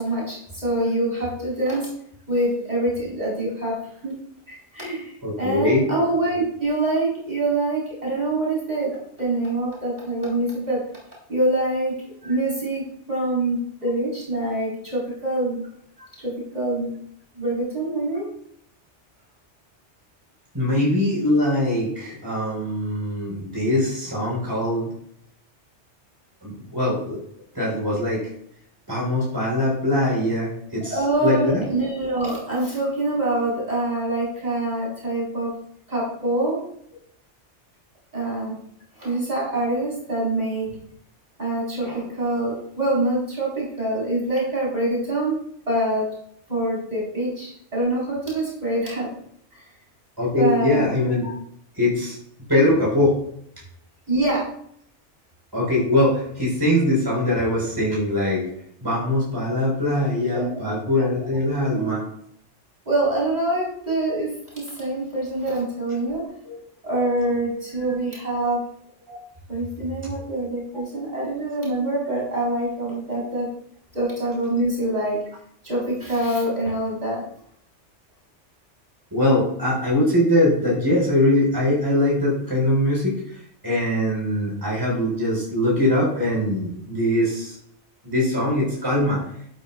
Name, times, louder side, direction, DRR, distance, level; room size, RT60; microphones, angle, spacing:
voice 1, 0.0-1.9 2.3-3.8 4.0-4.2 4.5-10.8 11.3-12.0 12.2-15.6 16.2-16.9 17.3-18.3 30.9-35.5 35.9-36.6 38.1-38.6 39.0-40.8 41.4-45.4 45.7-46.1 46.5-49.1 49.5-49.6 50.4-50.9 54.1-54.5 60.3-60.7 61.7-62.0 62.9-66.2 66.8-68.6 69.5-73.5 73.9-75.2 75.6-77.2, right 1 dB, 35° right, -5 dB, 4.6 m, -25 dB
voice 2, 5.2-5.9 12.2-12.4 20.5-24.8 26.4-27.2 27.5-28.3 28.9-31.7 50.2-51.3 51.7-52.2 52.5-53.2 55.5-58.5 58.8-62.0 66.4-66.5 69.1-69.2 70.0-70.1 79.1-87.5 88.0-89.2, left 1 dB, 20° right, -4 dB, 4.6 m, -22 dB
12.0 x 11.0 x 2.4 m, 0.68 s
omnidirectional pair, 1.2 m